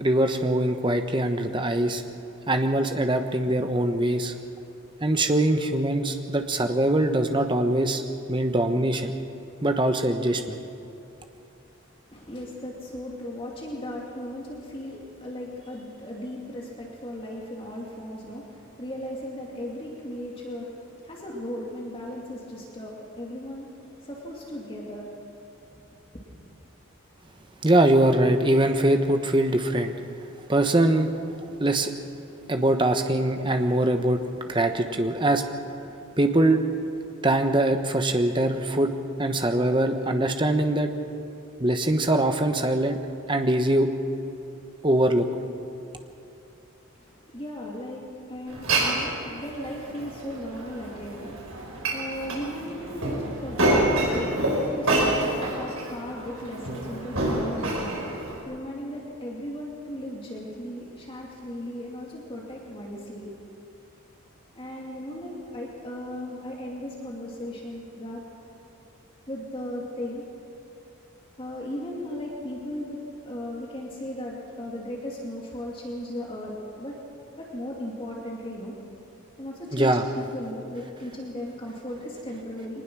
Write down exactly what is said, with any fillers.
rivers moving quietly under the ice, animals adapting their own ways, and showing humans that survival does not always mean domination but also adjustment. Yes, that's so true. Watching that, humans would feel uh, like a, a deep respect for life in all forms, no? Realizing that every creature has a role when balance is disturbed. Everyone suffers together. Yeah, you are right. Even faith would feel different. Person less about asking and more about gratitude. As people thank the earth for shelter, food, and survival, understanding that blessings are often silent and easy overlooked. Yeah, like, and uh, when life feels so normal again, uh, we don't forget those far good lessons into humanity, reminding that everyone to live gently, share freely, and also protect wisely. And you know, like I, uh, I end this conversation that with the thing, uh, even uh, like people, uh, we can say that uh, the greatest snowfall changed the earth, but but more importantly, no, and also teach Yeah, people, no, like teaching them comfort is temporary,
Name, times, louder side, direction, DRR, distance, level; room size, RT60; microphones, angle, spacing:
voice 1, 0.0-2.0 2.5-4.3 5.0-8.0 8.3-9.1 9.6-10.6 27.6-30.0 30.5-31.1 31.6-31.9 32.5-34.2 34.5-35.4 36.2-36.6 37.2-38.9 39.2-40.9 41.6-43.0 43.3-43.9 44.8-45.3 79.7-80.0, right 1 dB, 20° right, 6 dB, 1.1 m, -22 dB
voice 2, 12.1-25.1 25.6-25.8 26.1-26.2 46.9-63.3 64.5-68.2 69.3-70.2 71.4-77.0 77.4-78.8 79.4-82.8, left 1 dB, 25° left, -3 dB, 2.5 m, -37 dB
Glass, 48.5-58.4, right 1 dB, 75° right, 5.6 m, -27 dB
23.0 x 20.0 x 6.2 m, 2.8 s
head